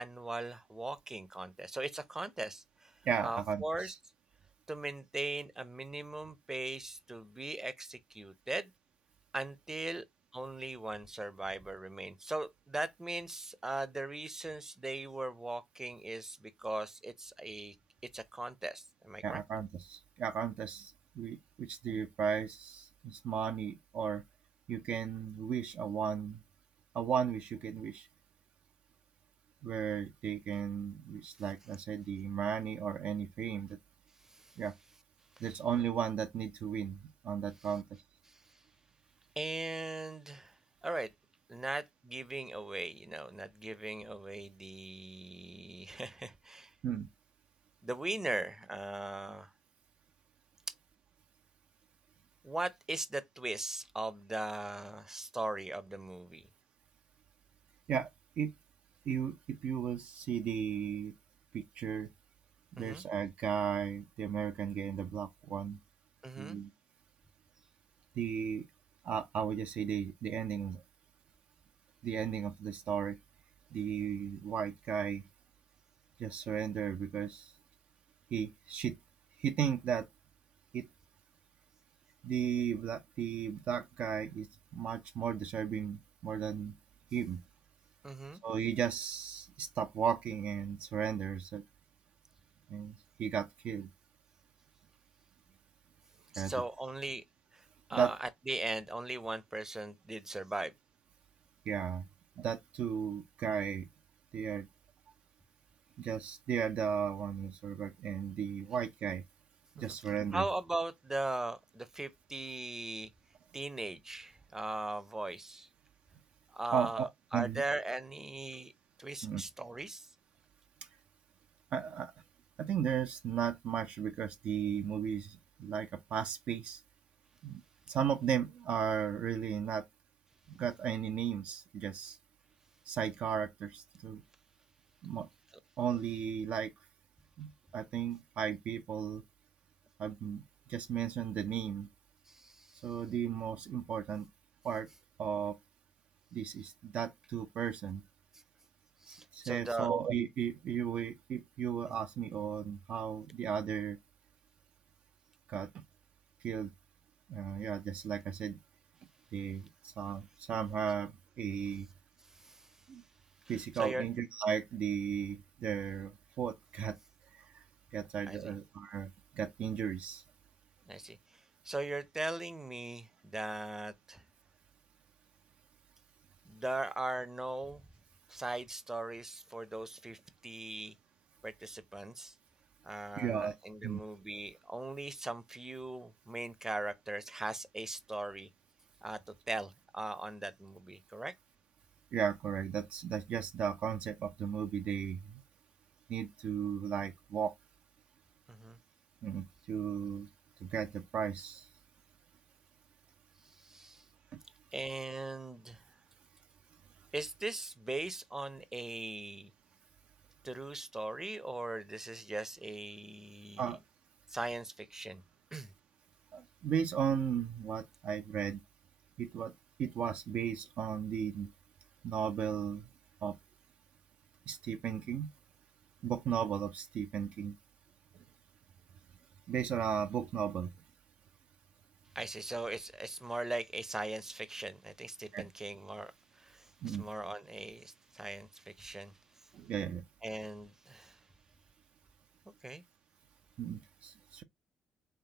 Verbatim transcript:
annual walking contest. So it's a contest Yeah, uh, a contest. forced to maintain a minimum pace to be executed until only one survivor remains. So that means uh, the reasons they were walking is because it's a it's a contest. Am I Yeah, a correct? contest. Yeah, a contest whi- which the prize is money, or you can wish a one, a one wish you can wish, where they can wish, like I said, the money or any fame. That yeah, there's only one that need to win on that contest. And all right, not giving away, you know, not giving away the Hmm. the winner. Uh, what is the twist of the story of the movie? Yeah, if you if you will see the picture, Mm-hmm. there's a guy, the American guy, and the black one. Mm-hmm. The the uh, I would just say the the ending the ending of the story. The white guy just surrendered because he she he think that it the black the black guy is much more deserving more than him. Mm-hmm. So he just stopped walking and surrenders, so, and he got killed. Yeah, that So only uh, that at the end, only one person did survive. yeah, that two guy, they are just they are the one who survived, and the white guy Mhm. just surrendered. How about the the fifty teenage uh voice? Oh, Uh, oh, are on there any twist mm, stories? I, I I think there's not much because the movie is like a fast pace. Some of them are really not got any names, just side characters. To mo- only like I think five people have just mentioned the name. So the most important part of this is that two person. So So, the so if, if you will- if you will ask me on how the other got killed, uh, yeah, just like I said, they some some have a so physical you're injury, like the their foot got got I see. surgery or got injuries. I see. So you're telling me that there are no side stories for those fifty participants uh, Yeah. in the Mm. movie. Only some few main characters has a story uh, to tell uh, on that movie, correct? Yeah, correct. That's that's just the concept of the movie. They need to like walk, Mm-hmm. mm, to to get the prize. And is this based on a true story or this is just Uh, a science fiction? Based on what I've read, it was it was based on the novel of Stephen King, book novel of Stephen King, based on a book novel. I see. So it's it's more like a science fiction. I think Yeah. Stephen King more it's Mm. more on a science fiction. Yeah, yeah, yeah. And okay. Mm.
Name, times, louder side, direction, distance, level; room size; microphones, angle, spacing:
voice 1, 0.0-2.9 3.2-3.9 4.7-8.7 9.3-10.0 10.3-17.7 18.1-19.4 34.3-34.6 35.4-35.5 38.3-38.4 39.4-40.6 40.8-41.1 41.5-46.7 47.8-49.5 52.4-56.4 62.8-63.0 66.2-66.6 88.0-88.4 96.3-97.2 97.5-97.6 97.9-100.7 109.8-110.0 110.3-113.1 113.5-115.7 116.5-118.7 119.0-120.1 142.3-142.9 149.0-149.9 151.9-152.0 162.3-162.7 163.5-164.0 168.3-168.5 170.9-171.2 171.6-174.2 176.5-177.8 178.3-180.9 181.4-182.3 182.8-188.5 189.0-191.3 198.5-198.8 203.6-204.0 204.7-205.8 207.1-209.5 210.4-213.8 214.3-215.2 215.5-215.7 232.1-239.1 240.2-241.2 242.6-242.8, right 2 dB, 15° right, 0.6 m, -39 dB
voice 2, 3.1-3.9 19.2-24.2 24.7-26.4 26.9-28.1 29.6-33.8 34.6-34.7 35.4-37.0 37.2-37.8 46.8-47.1 57.9-58.1 58.4-58.5 59.1-61.1 61.5-62.1 62.8-65.8 66.4-66.7 68.2-68.6 69.0-70.8 72.0-73.2 73.7-75.2 76.2-77.5 78.3-79.0 79.4-80.1 80.7-80.9 82.2-84.5 84.7-86.7 87.1-87.4 88.4-91.6 92.7-93.9 96.4-96.5 97.9-98.1 101.7-102.0 102.4-103.9 104.3-104.7 106.0-109.2 109.8-110.4 116.7-117.1 117.3-117.6 119.2-119.4 121.7-122.1 122.6-126.8 127.4-127.6 127.9-129.8 130.6-132.2 132.9-134.2 135.0-135.3 135.8-136.7 137.4-139.2 140.0-140.4 140.7-141.9 142.8-144.3 144.6-144.9 145.2-145.6 146.3-148.0 149.1-154.0 155.5-155.8 156.4-156.7 157.3-158.6 159.3-161.1 161.4-161.9 162.9-163.0 163.5-166.1 166.4-167.0 167.9-169.1 169.4-170.2 183.2-183.5 183.8-184.0 192.1-195.4 196.1-197.5 199.2-200.3 200.6-201.7 213.6-213.8 216.3-218.6 219.2-219.5 219.8-221.5 222.0-222.8 223.2-223.4 224.5-225.3 226.0-227.6 229.5-230.7 235.3-235.5 236.8-237.1 239.5-240.0 243.6-244.4, right 8 dB, 55° right, 0.4 m, -35 dB
3.4 x 3.4 x 2.8 m
figure-of-eight pair, 45°, 3 cm